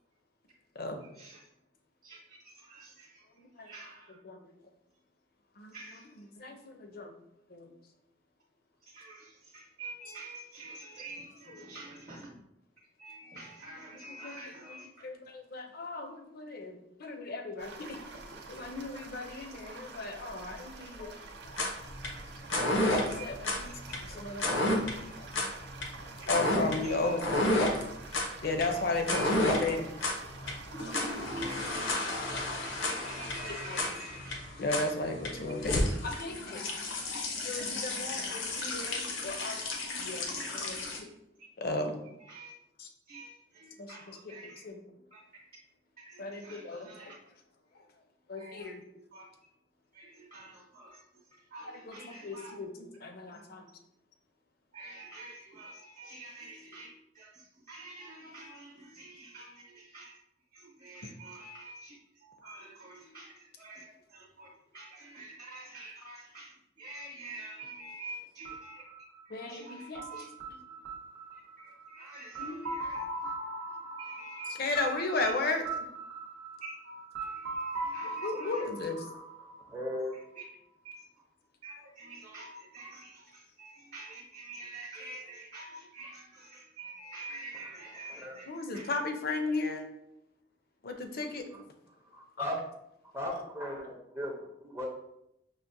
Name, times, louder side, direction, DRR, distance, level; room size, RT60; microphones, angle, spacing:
voice 1, 1.0-1.4 2.0-4.2 5.7-6.1 8.9-12.4 13.0-14.9 17.8-17.9 23.1-23.3 23.6-23.7 25.0-25.1 26.6-27.1 29.1-29.3 31.5-31.6 32.5-34.4 38.2-38.4 40.7-40.8 42.2-42.5 43.1-44.6 45.1-45.2 46.0-47.1 48.3-49.2 49.9-52.5 53.3-53.4 54.7-60.2 60.5-68.8 69.2-70.2 71.3-73.3 74.0-75.4 76.6-78.6 80.1-80.4 80.8-81.0 81.6-89.0, right 2 dB, 40° right, -5 dB, 0.8 m, -48 dB
voice 2, 3.4-3.7 4.2-4.4 5.6-5.7 6.4-7.1 7.5-7.7 14.2-14.4 15.0-21.3 23.0-23.7 24.2-25.3 26.3-27.5 28.4-30.2 30.6-30.8 33.7-33.9 34.6-36.9 37.4-40.8 41.6-42.0 42.8-42.9 43.8-44.2 44.6-44.8 46.2-46.9 48.3-48.8 51.9-53.7 69.3-70.0 72.4-72.6 74.6-75.6 78.2-79.0 88.5-89.9 90.8-91.4 92.4-92.5, left 3 dB, 55° left, 5 dB, 0.5 m, -35 dB
sound 1, 17.6-31.8, right 3 dB, 65° right, 0.5 m, -48 dB
sound 2, 21.4-41.0, left 1 dB, 90° left, 0.7 m, -32 dB
sound 3, 68.5-80.2, right 2 dB, 90° right, 0.9 m, -40 dB
voice 3, 79.0-80.2 88.2-88.4 91.5-91.6 92.1-92.6 93.1-94.9, left 1 dB, 15° right, -2 dB, 0.5 m, -38 dB
5.8 x 2.1 x 2.6 m, 0.81 s
head